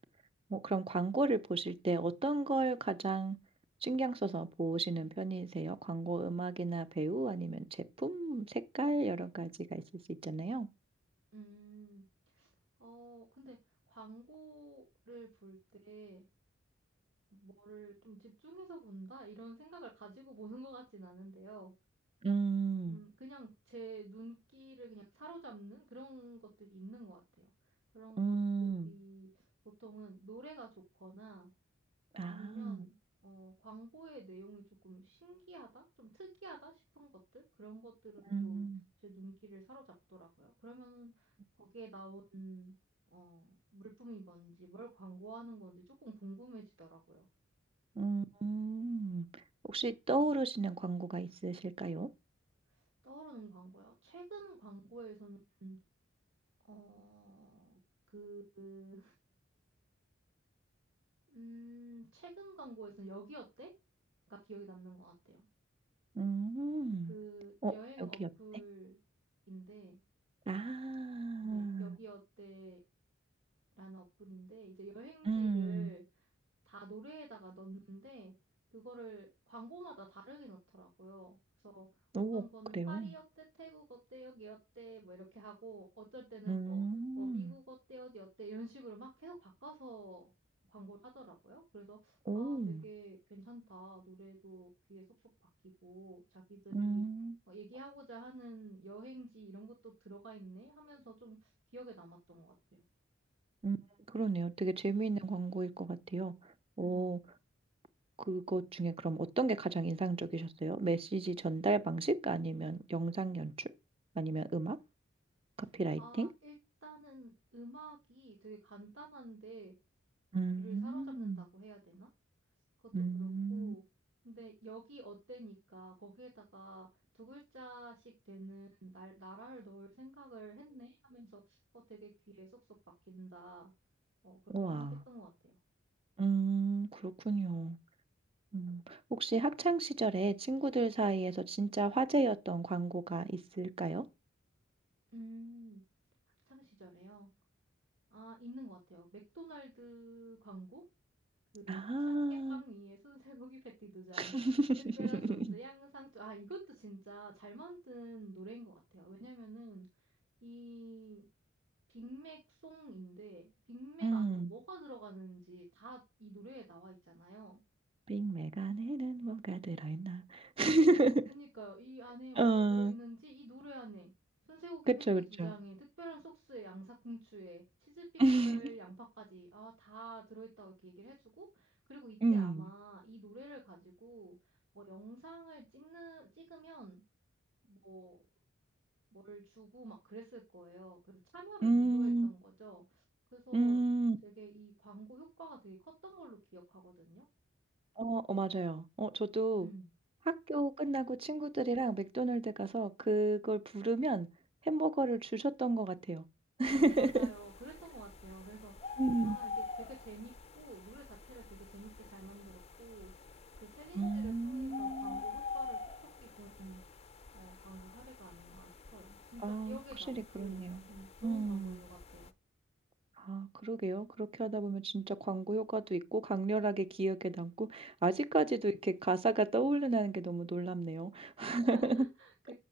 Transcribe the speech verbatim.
뭐 그럼 광고를 보실 때 어떤 걸 가장 신경 써서 보시는 편이세요? 광고 음악이나 배우 아니면 제품, 색깔 여러 가지가 있을 수 있잖아요. 음. 어 근데 광고를 볼 때 '뭐를 좀 집중해서 본다.' 이런 생각을 가지고 보는 것 같진 않은데요. 음. 음 그냥 제 눈길을 그냥 사로잡는 그런 것들이 있는 것 같아요. 그런 음. 것들이 보통은 노래가 좋거나 어 아. 아니면 어 광고의 내용이 조금 신기하다, 좀 특이하다 싶은 것들 그런 것들은 좀 음. 제 눈길을 사로잡더라고요. 그러면 거기에 나온 어 물품이 뭔지 뭘 광고하는 건지 조금 궁금해지더라고요. 음. 혹시 떠오르시는 광고가 있으실까요? 떠오르는 광고요? 최근 광고에서는 어 그 음 최근 광고에서는 여기 어때?가 기억에 남는 것 같아요. 음. 그 어 여행 여기 어때? 어플인데 네 아. 여기 어때라는 어플인데 이제 음. 여행지를 다 노래에다가 넣는데 그거를 광고마다 다르게 넣더라고요. 그래서 어떤 오 거는 그래요? "파리 어때? 태국 어때? 여기 어때?" 뭐 이렇게 하고 어쩔 때는 뭐 뭐 음. "미국 어때? 어디 어때?" 이런 식으로 막 계속 바꿔서 광고를 하더라고요. 그래서 '아 오. 되게 괜찮다. 노래도 귀에 쏙쏙 박히고 자기들이 음. 어 얘기하고자 하는 여행지 이런 것도 들어가 있네.' 하면서 좀 기억에 남았던 것 같아요. 음 그러네요. 되게 재미있는 광고일 것 같아요. 어 음. 그것 중에 그럼 어떤 게 가장 인상적이셨어요? 메시지 전달 방식 아니면 영상 연출 아니면 음악? 아 카피라이팅? 일단은 음악이 되게 간단한데 귀를 음. 사로잡는다고 해야 되나? 그것도 음. 그렇고 근데 "여기 어때?"니까 거기에다가 두 글자씩 되는 날 나라를 넣을 생각을 했네 하면서 '어 되게 귀에 쏙쏙 박힌다.' 어 그렇게 우와. 생각했던 것 같아요. 음 그렇군요. 음 혹시 학창 시절에 친구들 사이에서 진짜 화제였던 광고가 있을까요? 음. 학창 시절에요? 아 있는 것 같아요. 맥도날드 광고? 그 아. 참깨빵 위에 순살고기 패티 두 장, 특별 소스 양상추 아 이것도 진짜 잘 만든 노래인 것 같아요. 왜냐면은 이 빅맥송인데 빅맥 안에 음. 뭐가 들어가는지 다 이 노래에 나와 있잖아요. 빅맥 안에는 뭐가 들어있나. 그니까요. 이 안에 뭐가 어. 들어있는지 이 노래 안에 순살고기 그쵸, 패티 두 그쵸. 장에 특별한 소스에 양상추에 치즈 피클 양파까지 아 다 들어있다고 이렇게 얘기를 해 주고 그리고 이때 음. 아마 이 노래를 가지고 뭐 영상을 찍는 찍으면 뭐 뭐를 주고 막 그랬을 거예요. 그래서 참여를 음. 유도했던 거죠. 그래서 음. 되게 이 광고 효과가 되게 컸던 걸로 기억하거든요. 어 어 맞아요. 어 저도 음. 학교 끝나고 친구들이랑 맥도날드 가서 그걸 부르면 햄버거를 주셨던 것 같아요. 맞아요. 그랬던 것 같아요. 그래서 음. 아 이게 되게 재밌고 노래 자체를 되게 재밌게 잘 만들었고 그 챌린지를 통해서 광고 음. 효과를 톡톡히 본 어 광고 사례가 아닌가 싶어요. 진짜 아 기억에 확실히 남고 그렇네요. 음 좋은 음. 광고인 것 같아요. 아 그러게요. 그렇게 하다 보면 진짜 광고 효과도 있고 강렬하게 기억에 남고 아직까지도 이렇게 가사가 떠오른다는 게 너무 놀랍네요. 그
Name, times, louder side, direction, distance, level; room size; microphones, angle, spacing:
voice 1, 0.5-3.4 3.8-9.8 10.2-10.7 22.2-23.0 28.2-28.9 32.1-32.8 38.3-38.8 48.0-52.1 66.1-67.1 67.6-67.7 68.0-68.3 70.5-72.0 75.2-75.9 82.1-82.4 82.7-83.1 86.5-87.5 92.3-92.8 96.7-97.4 103.6-103.8 104.1-106.3 106.8-107.2 108.2-113.7 114.2-114.8 115.6-116.3 120.3-121.4 122.9-123.8 134.5-135.0 136.2-137.8 138.5-144.0 151.7-152.6 154.2-155.6 164.0-164.5 168.1-171.2 172.4-173.0 174.9-175.5 178.2-178.7 182.2-182.7 191.6-192.3 193.5-194.2 198.0-199.7 200.3-204.3 204.6-206.2 206.6-207.3 209.0-209.4 213.9-215.2 219.4-219.8 220.1-220.9 221.2-221.8 223.2-232.1, right 3 dB, 30° right, 0.6 m, -33 dB
voice 2, 11.3-12.1 12.3-12.5 12.8-13.6 13.9-15.6 15.8-16.3 17.3-21.7 22.9-27.5 27.9-29.4 29.8-31.5 32.2-32.9 33.2-38.7 39.0-41.3 41.6-42.7 43.1-47.3 52.8-55.8 56.7-57.8 58.1-59.1 61.3-63.7 64.3-65.5 67.1-69.0 69.5-70.0 71.4-72.8 73.8-76.0 76.6-78.3 78.7-81.4 81.6-81.9 82.2-86.8 87.2-90.3 90.7-95.0 95.6-97.0 97.5-102.8 106.8-107.1 116.0-116.6 116.8-119.7 120.6-122.1 122.8-123.8 124.2-126.9 127.1-132.6 133.1-133.7 134.2-134.4 134.7-135.6 145.1-145.8 146.5-147.3 148.1-150.8 151.5-152.2 152.5-154.3 155.0-159.9 160.4-161.3 161.9-167.6 171.3-174.1 174.5-187.0 187.7-188.2 189.1-193.0 193.3-193.8 194.2-197.3 199.6-199.9 206.7-209.0 209.2-213.3 213.6-215.8 216.2-216.8 217.3-222.3 231.4-232.5, right 2 dB, 75° right, 1.9 m, -51 dB
sound 1, 206.7-222.3, left 4 dB, 30° left, 0.6 m, -46 dB
7.2 x 6.0 x 6.7 m
head